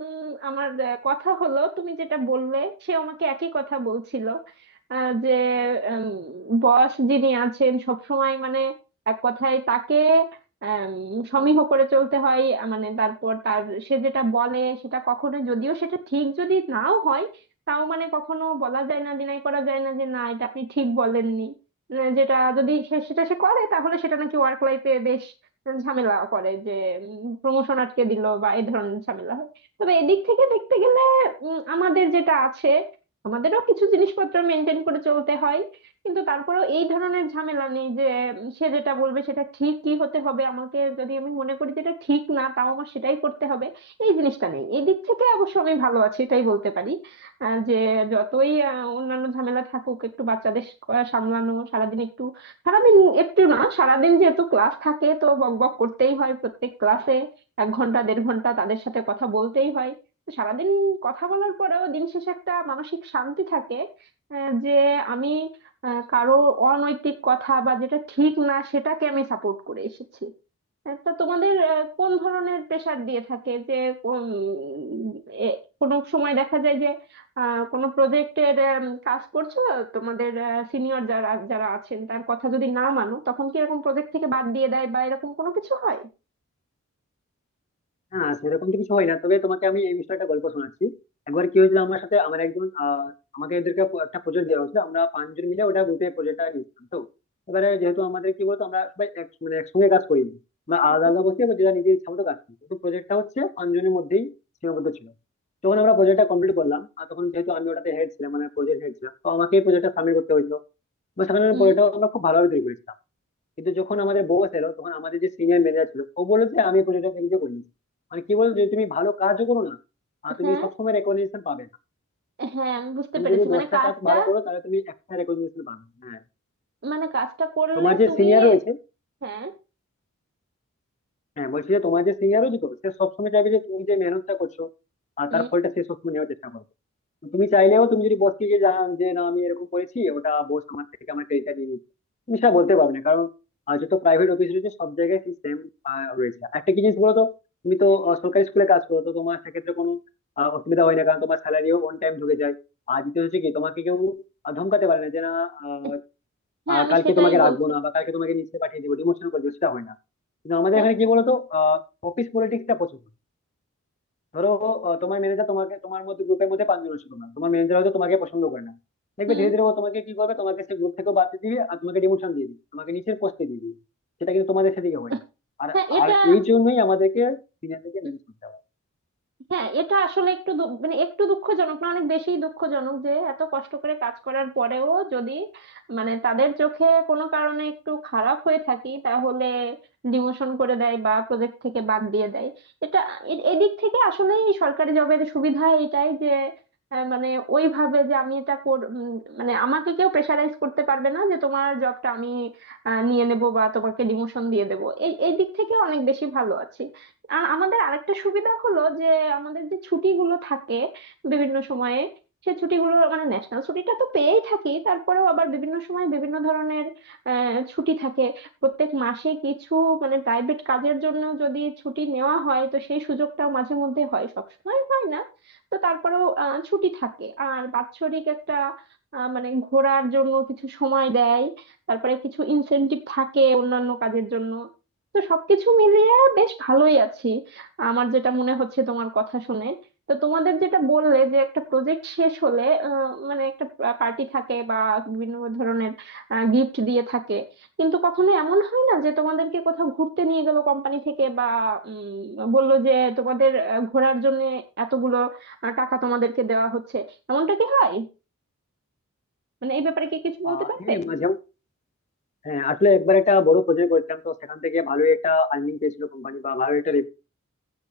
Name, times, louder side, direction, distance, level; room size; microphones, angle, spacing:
voice 1, 0.0-4.4 4.9-8.7 9.1-10.3 10.6-17.3 17.7-21.5 21.9-25.3 25.7-29.5 29.8-32.9 33.2-35.7 36.0-57.3 57.6-59.9 60.3-63.9 64.3-65.5 65.8-70.3 70.9-86.0 101.1-101.2 111.5-111.8 120.4-120.7 122.4-124.3 126.8-128.6 129.2-129.5 135.3-135.5 156.7-157.6 160.8-160.9 169.3-169.5 175.7-176.3 179.5-189.8 190.0-192.5 192.9-196.5 196.9-212.1 212.4-224.3 224.7-225.6 225.8-228.7 229.1-231.5 231.9-234.7 235.1-239.8 240.1-258.1 259.6-261.0, right 4 dB, 50° right, 0.7 m, -22 dB
voice 2, 88.1-90.9 91.3-96.6 96.9-97.1 97.5-100.4 100.7-102.4 102.8-104.3 104.6-105.1 105.6-110.6 111.2-112.8 113.6-117.6 118.1-119.8 120.2-121.7 123.2-126.2 127.8-128.8 131.4-134.7 135.2-136.6 137.2-141.8 142.3-143.3 143.7-147.3 147.6-150.0 150.4-152.6 152.9-156.0 156.7-159.9 160.4-162.9 164.3-168.7 169.2-173.7 174.2-175.1 175.6-178.6 260.5-261.4 262.4-267.1, left 3 dB, 30° left, 0.5 m, -22 dB
15.0 x 7.4 x 3.2 m
head